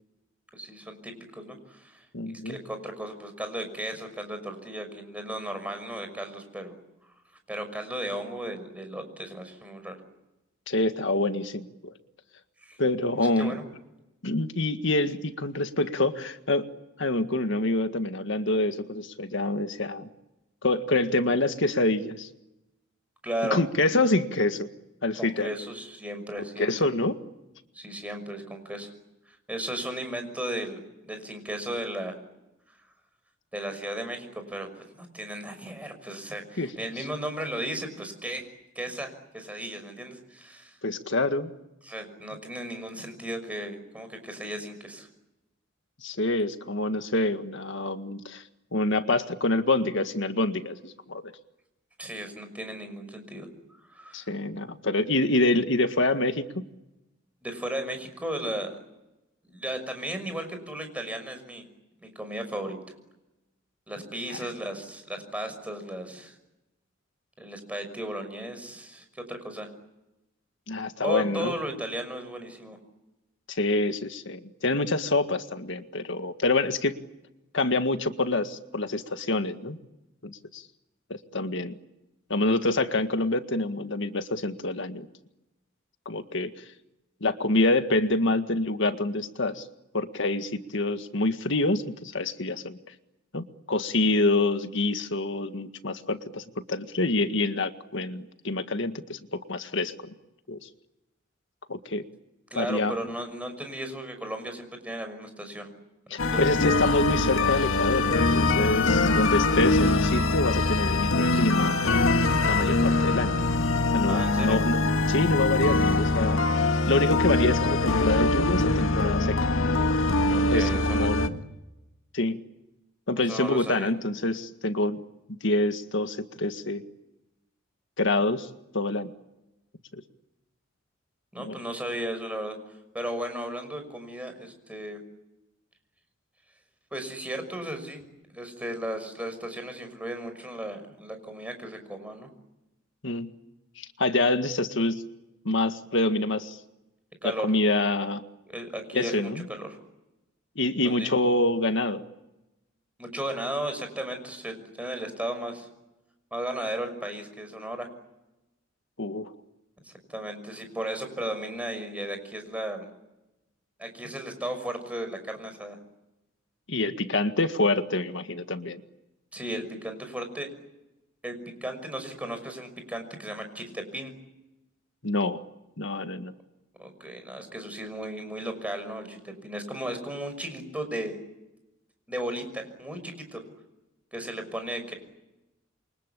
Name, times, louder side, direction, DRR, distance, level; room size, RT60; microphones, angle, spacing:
voice 1, 0.5-6.7 7.5-10.0 12.6-12.8 13.4-13.6 23.2-23.6 25.2-26.7 27.7-28.9 29.5-32.1 33.5-38.5 38.7-40.8 41.8-45.1 52.0-53.5 53.9-54.3 57.4-58.7 59.4-61.6 62.0-62.8 63.9-66.4 67.4-69.7 71.0-72.8 102.5-105.7 106.1-106.7 114.0-114.6 120.2-121.1 123.2-123.9 131.3-132.6 132.9-135.0 136.9-138.0 138.3-142.3 147.2-147.5 148.5-149.8 150.8-151.1 153.0-155.7 156.3-157.9 159.8-162.9 163.8-165.8 169.3-170.5 171.2-174.1 176.8-181.2 182.1-183.4 184.1-184.9, right 1 dB, 5° right, 6 dB, 6.1 m, -35 dB
voice 2, 2.1-2.6 10.7-11.9 12.8-13.6 14.2-16.7 17.0-20.1 20.6-22.3 23.5-24.7 25.0-25.5 26.6-27.2 36.6-36.7 40.8-41.5 46.0-48.4 48.7-51.2 54.1-56.7 70.7-71.5 73.5-77.0 77.5-79.8 80.2-80.6 81.1-81.8 82.3-85.1 86.1-86.5 87.2-89.6 89.9-92.8 93.3-100.1 100.5-100.7 101.7-102.0 102.6-102.9 106.1-112.1 112.5-113.4 113.9-114.8 115.1-116.4 116.9-119.5 120.5-121.4 122.1-122.4 123.1-125.0 125.4-126.8 128.0-128.5 128.7-129.1 129.9-130.0 131.4-131.6 143.0-143.3 143.8-145.0 145.5-146.6 147.2-148.2 148.9-149.5 150.6-152.0 159.0-159.3 166.7-168.8 175.0-175.4 175.8-176.3, left 2 dB, 65° left, 8 dB, 1.8 m, -26 dB
sound 1, 106.2-121.3, left 2 dB, 80° left, 1.8 m, -23 dB
28.5 x 24.5 x 8.5 m, 0.96 s
head